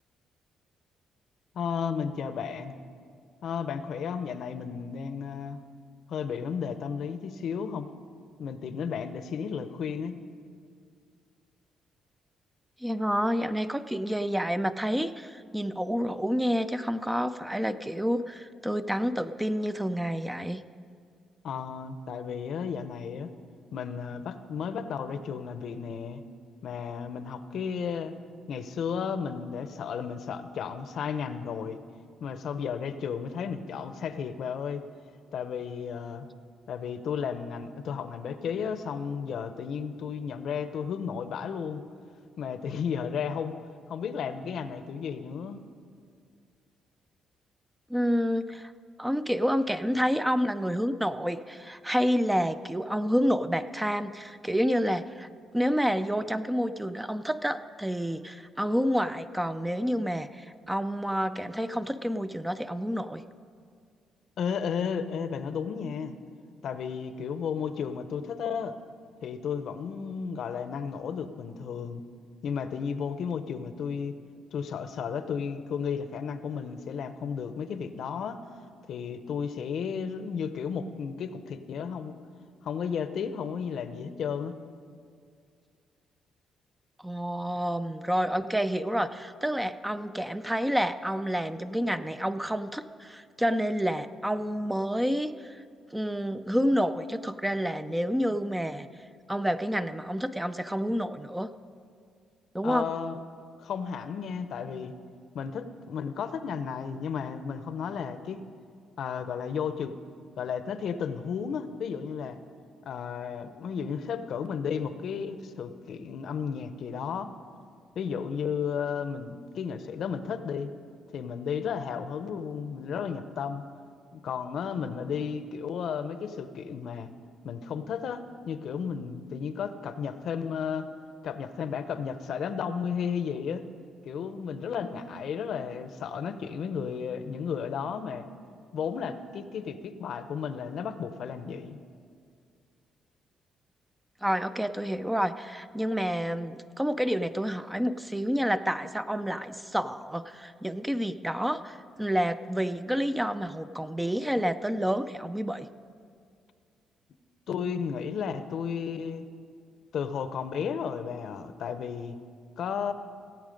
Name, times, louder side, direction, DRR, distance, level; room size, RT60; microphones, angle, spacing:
voice 1, 1.5-2.8 3.4-5.6 6.1-7.9 8.4-10.2 21.4-23.3 23.7-26.2 26.6-28.1 28.5-31.8 32.2-34.8 35.3-36.3 36.7-41.8 42.4-43.5 43.9-45.6 64.4-66.2 66.6-68.8 69.2-72.0 72.4-74.2 74.5-78.4 78.9-82.2 82.6-84.5 102.6-103.2 103.6-104.9 105.3-108.4 109.0-110.0 110.4-112.4 112.8-117.3 118.0-120.7 121.1-123.6 124.1-127.1 127.4-130.9 131.2-133.6 134.0-138.3 138.7-141.8 157.5-159.2 159.9-162.2 162.6-162.9, left 7 dB, 65° left, 11 dB, 0.7 m, -33 dB
voice 2, 12.8-20.6 47.9-48.7 49.0-55.3 55.5-63.2 87.0-95.6 95.9-98.9 99.3-101.5 102.5-102.9 144.2-155.7, equal, 5° right, 11 dB, 0.4 m, -29 dB
17.0 x 8.1 x 5.2 m, 2.2 s
cardioid pair, 90°, 0 cm